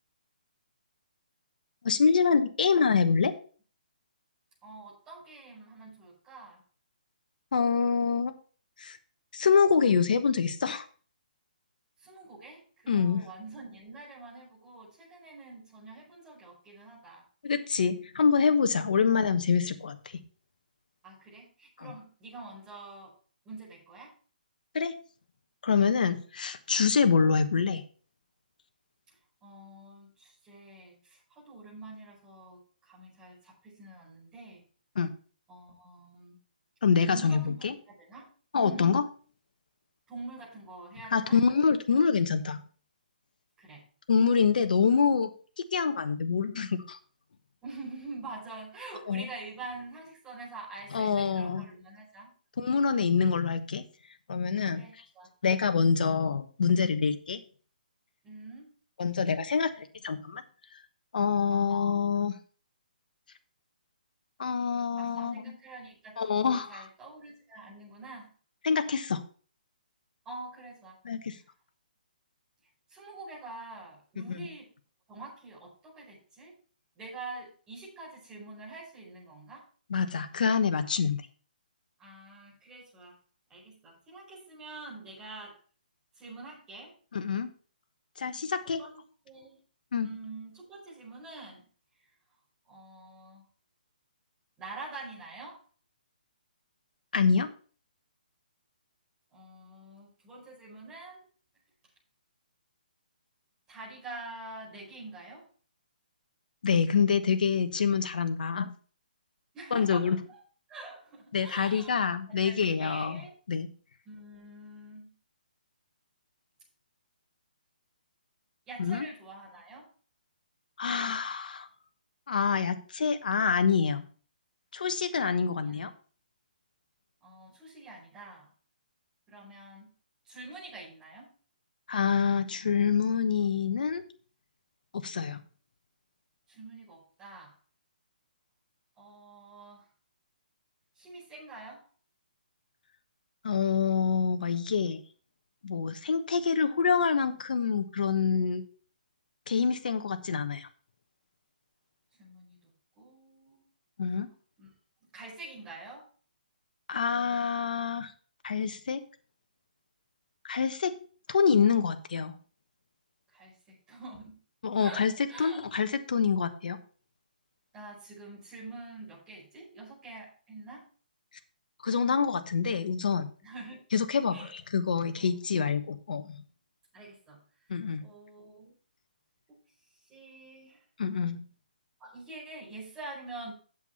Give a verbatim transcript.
어, 심심한데 게임 하나 해볼래? 어, 어떤 게임 하면 좋을까? 어, 스무고개 요새 해본 적 있어? 스무고개? 그거 응, 완전 옛날에만 해보고 최근에는 전혀 해본 적이 없기는 하다. 그치? 한번 해보자. 오랜만에 하면 재밌을 것 같아. 아, 그래? 어. 그럼 네가 먼저 문제 낼 거야? 그래? 그러면은 주제 뭘로 해볼래? 어, 주제 하도 오랜만이라서 감이 잘 잡히지는 않는데, 응. 어, 그럼 내가 동물 같은 거 정해볼게. 해야 되나? 어, 어떤 응, 거? 동물 같은 거 해야 아, 되나? 동물, 동물 괜찮다. 그래. 동물인데 너무 희귀한 거 안 돼. 모르는 맞아. 거. 우리가 일반 상식선에서 알 어, 수 있는 그런 어, 걸로만 하자. 동물원에 있는 걸로 할게. 그러면은 그래, 좋아. 내가 먼저 문제를 낼게. 음. 먼저 내가 생각할게. 잠깐만. 어, 어, 막상 어, 생각하려니까 어, 또 잘 떠오르지가 않는구나. 생각했어. 어, 그래, 좋아. 생각했어. 스무고개가 응, 응. 룰이 정확히 어떻게 됐지? 내가 스무 가지 질문을 할 수 있는 건가? 맞아. 그 안에 맞추면 돼. 아, 그래, 좋아. 알겠어. 생각했으면 내가 질문할게. 응, 응. 자, 첫 시작해. 번째, 응. 음, 첫 번째 질문은, 어, 날아다니나요? 아니요? 어, 두 번째 질문은, 다리가 네 개인가요? 네, 근데 되게 질문 잘한다. 습관적으로. 네, 다리가 네 네 개예요. 개. 네. 음, 응? 야채를 좋아하나요? 아, 아, 야채? 아, 아니에요. 초식은 아닌 것 초식이 같네요. 아니, 어, 초식이 아니다. 그러면 줄무늬가 있나요? 아, 줄무늬는 없어요. 줄무늬가 없다. 어, 힘이 센가요? 어, 막 이게, 뭐, 생태계를 호령할 만큼 그런 게 힘이 센 것 같진 않아요. 줄무늬도 없고, 응? 음, 갈색인가요? 아, 갈색? 갈색 톤이 있는 것 같아요. 갈색 톤. 어, 어, 갈색 톤? 어, 갈색 톤인 것 같아요. 나 지금 질문 몇 개 했지? 여섯 개 했나? 그 정도 한 것 같은데, 우선, 계속 해봐봐. 그거 어, 개의치 말고. 어, 알겠어. 응, 응, 어, 혹시 응, 응. 아, 이게 yes 아니면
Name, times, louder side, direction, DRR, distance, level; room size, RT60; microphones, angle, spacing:
voice 1, 1.8-3.3 7.5-8.3 8.8-9.0 9.3-10.8 12.9-13.2 17.4-20.0 21.8-21.9 24.7-24.9 25.6-27.8 34.9-35.1 36.8-37.7 38.5-39.0 41.1-42.6 44.1-45.3 45.6-47.0 49.1-49.3 50.9-51.6 52.6-53.8 54.3-54.8 55.4-57.4 59.0-60.4 61.1-62.3 64.4-65.4 66.2-66.8 68.6-69.2 71.0-71.3 74.2-74.5 79.9-81.2 87.1-87.5 88.2-88.8 89.9-90.1 97.1-97.5 106.6-108.7 109.7-110.2 111.3-113.2 113.5-113.7 118.8-119.1 120.8-121.7 122.3-124.1 124.7-125.9 131.9-134.0 135.0-135.4 143.4-145.0 145.6-148.6 149.5-150.7 154.0-154.3 156.9-158.1 158.4-159.0 160.4-160.9 161.3-162.3 164.6-165.1 165.4-166.8 171.8-173.3 173.9-176.4 177.7-178.0 181.0-181.4, left 6 dB, 65° left, 9 dB, 1.2 m, -26 dB
voice 2, 4.6-6.6 12.0-17.3 19.0-19.2 21.0-23.1 23.4-24.1 29.4-34.6 35.5-36.4 37.0-38.3 38.6-39.0 40.1-41.4 43.6-43.9 47.6-52.3 54.7-55.3 58.2-58.7 61.5-61.9 65.0-68.3 70.2-71.0 72.9-74.7 75.1-76.6 76.9-79.7 82.0-83.2 83.5-85.6 86.1-86.9 88.8-89.6 90.0-91.7 92.7-93.4 94.6-95.6 99.3-101.3 103.7-105.5 109.5-110.4 110.7-113.3 114.0-115.1 118.7-119.9 125.4-125.9 127.2-128.5 129.3-129.9 130.2-131.3 136.5-137.6 139.0-139.9 140.9-141.9 152.2-153.6 154.6-154.7 155.1-156.1 163.3-164.4 164.8-165.6 167.7-170.8 173.4-173.8 174.3-174.5 175.1-175.3 176.9-177.4 178.0-178.7 179.5-179.6 180.1-180.8 182.0-183.5, right 2 dB, 15° right, -6 dB, 5.1 m, -46 dB
8.2 x 7.4 x 5.4 m, 0.40 s
hypercardioid pair, 165°, 5 cm